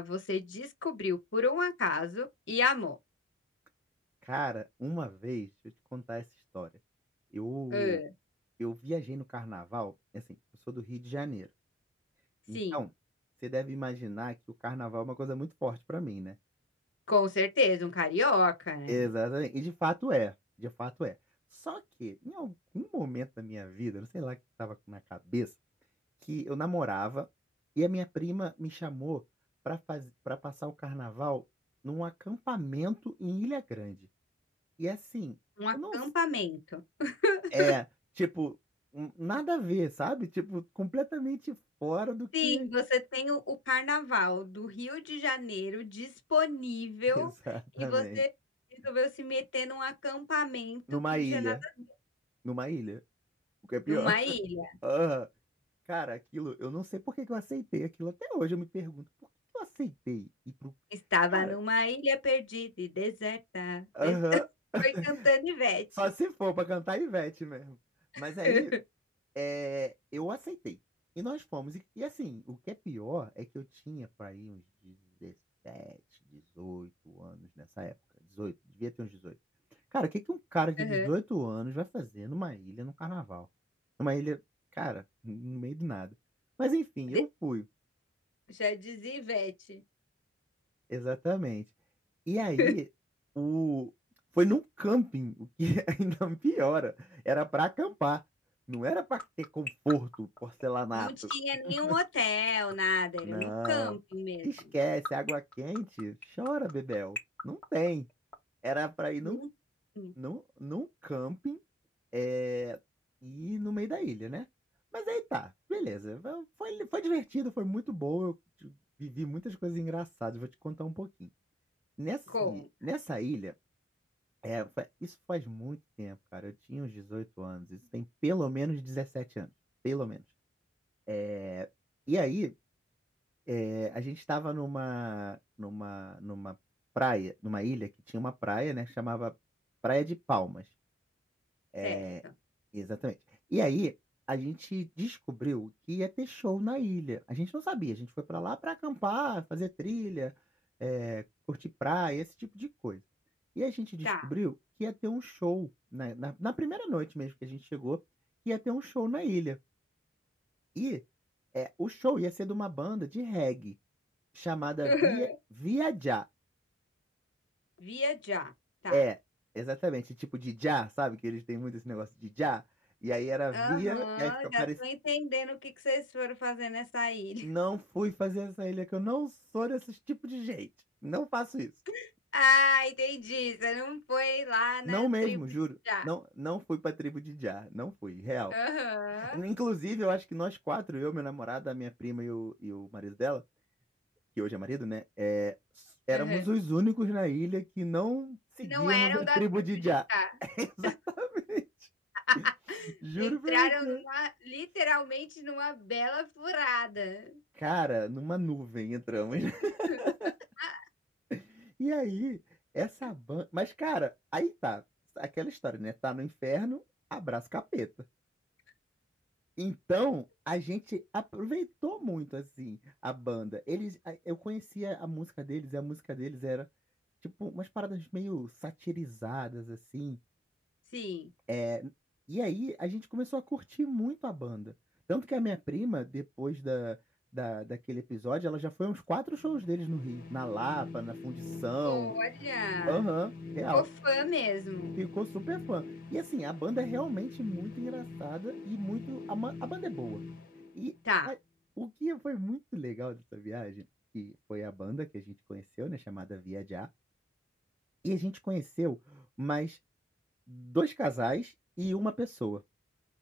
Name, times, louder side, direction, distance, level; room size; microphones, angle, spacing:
voice 1, 0.0-3.0 7.7-8.1 12.5-12.8 17.1-19.1 35.6-37.7 42.3-47.3 47.8-48.3 48.7-51.5 53.9-54.7 61.1-64.2 64.8-65.8 68.1-68.8 80.8-81.1 88.5-89.8 92.6-92.7 100.9-104.5 109.2-109.5 110.0-110.1 122.3-122.7 141.8-142.3 154.0-154.3 164.8-165.3 167.8-168.5 168.8-169.0 173.5-177.5 181.9-182.1 182.3-185.4 185.9-186.1 188.5-189.4 196.1-196.4 198.6-199.4 199.7-200.3 200.8-200.9 202.3-207.4 209.9-210.1 210.6-210.8 230.9-231.3 241.8-243.0 243.7-244.9 251.0-251.3, left 4 dB, 80° left, 1.2 m, -30 dB
voice 2, 4.2-5.5 5.9-6.2 6.5-6.7 7.3-8.0 8.6-10.2 10.7-11.5 12.5-12.9 13.4-14.3 14.6-16.3 18.9-20.3 20.6-21.1 21.5-25.5 26.2-27.3 27.8-29.2 29.7-31.4 31.8-34.0 34.8-35.4 35.7-36.0 37.5-37.8 38.2-38.5 38.9-41.6 41.8-42.7 47.2-48.2 50.9-51.6 52.4-53.0 53.7-54.2 54.8-55.3 55.9-59.0 59.5-60.3 60.6-60.7 61.3-61.5 63.9-64.5 64.7-65.2 66.0-67.8 68.2-68.7 69.4-70.8 71.2-74.9 75.2-75.3 75.6-76.0 76.3-76.9 77.1-77.9 78.4-78.5 78.8-79.3 79.9-83.5 84.0-84.4 84.7-86.1 86.6-87.6 90.9-91.6 92.3-92.8 93.4-93.9 94.3-98.2 98.7-101.1 101.7-102.0 103.2-104.0 104.4-107.2 107.4-108.1 108.6-109.4 110.2-111.6 112.1-112.8 113.2-114.5 114.9-118.3 118.6-118.7 119.0-121.3 122.0-123.5 124.4-129.5 129.8-130.2 131.1-131.7 132.1-132.5 133.5-136.5 137.0-137.9 138.1-139.3 139.8-140.6 141.7-142.2 142.7-143.1 143.5-143.9 144.3-150.3 150.8-153.0 153.6-154.5 154.8-158.0 158.5-159.6 160.8-161.0 161.5-163.7 164.3-165.3 165.6-166.3 168.9-169.2 169.5-172.6 173.0-174.7 177.4-180.7 181.0-181.7 184.9-185.8 186.0-188.5 189.2-193.4 194.4-200.1 200.4-201.6 203.0-204.0 207.6-210.3 211.3-212.4 212.7-214.8 215.2-216.8 217.1-217.9 219.6-222.8 223.0-226.7 227.2-230.2 231.5-231.9 232.3-234.7 235.1-237.0 237.3-242.1 242.8-243.8 245.0-245.8 246.1-250.2 250.7-250.9 251.3-251.4 251.8-253.8 254.1-255.2 255.5-256.9 258.0-259.8 260.5-262.6, right 1 dB, 10° right, 0.4 m, -34 dB
sound 1, 98.7-108.4, left 2 dB, 5° left, 0.9 m, -36 dB
sound 2, 239.3-251.3, left 3 dB, 50° left, 1.0 m, -44 dB
4.8 x 2.1 x 4.2 m
head